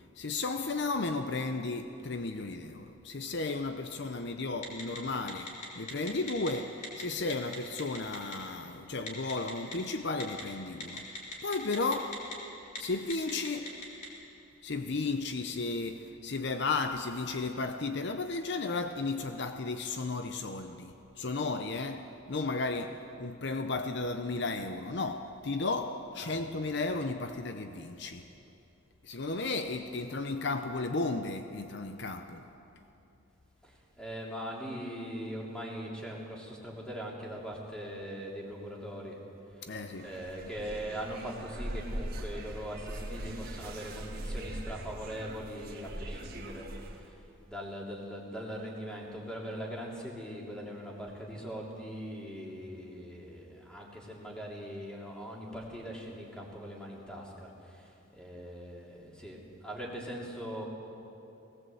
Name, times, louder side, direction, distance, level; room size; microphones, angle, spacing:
voice 1, 0.2-11.1 11.4-12.2 12.8-13.7 14.6-28.3 29.0-32.5 39.6-40.1, left 3 dB, 55° left, 0.7 m, -34 dB
Telephone, 4.6-5.0 5.3-6.5 6.8-7.0 7.3-8.4 9.1-9.7 10.2-10.4 10.8-12.4 12.7-12.8 13.1-14.1, left 2 dB, 35° left, 3.7 m, -39 dB
voice 2, 33.6-39.2 40.0-47.2 47.5-60.6, equal, 5° left, 2.9 m, -41 dB
sound 1, 39.9-47.1, right 1 dB, 45° right, 1.7 m, -41 dB
18.5 x 18.0 x 7.8 m
head